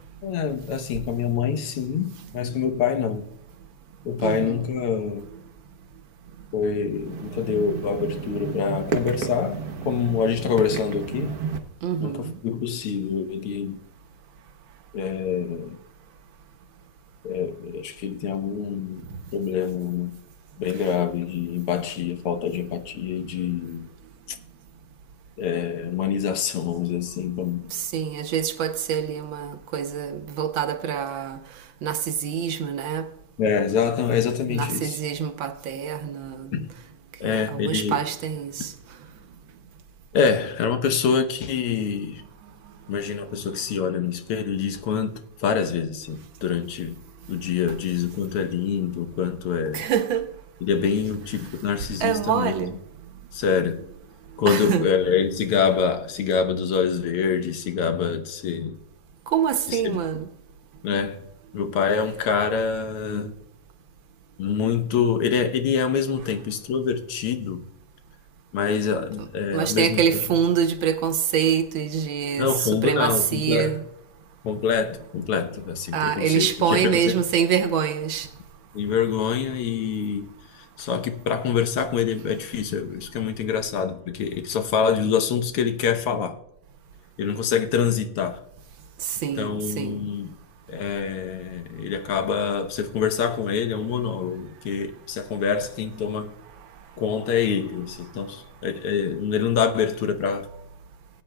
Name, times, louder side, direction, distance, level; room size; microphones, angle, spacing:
voice 1, 0.2-3.3 4.1-5.3 6.5-9.6 9.9-11.3 12.0-13.8 14.9-15.8 17.2-20.1 20.6-23.9 25.4-27.7 33.4-35.0 36.5-36.7 37.2-38.0 40.1-42.2 42.9-47.0 47.3-49.9 50.6-52.7 53.3-53.8 54.4-58.8 59.7-60.0 60.8-61.2 61.5-63.4 64.4-67.6 68.5-70.0 72.4-73.7 74.4-77.1 78.7-80.3 80.5-86.4 87.2-88.4 89.4-90.3 90.7-96.3 97.0-100.5, left 7 dB, 85° left, 1.9 m, -25 dB
voice 2, 4.2-4.6 11.8-12.4 19.1-19.2 27.7-31.4 31.8-33.1 34.5-36.6 37.2-38.7 49.7-50.3 52.0-52.7 54.5-54.9 59.3-60.3 69.2-69.3 69.5-73.8 75.9-78.3 89.0-90.0, right 8 dB, 70° right, 1.5 m, -25 dB
sound 1, 6.9-11.6, right 6 dB, 55° right, 1.2 m, -32 dB
19.5 x 8.8 x 2.2 m
omnidirectional pair, 2.4 m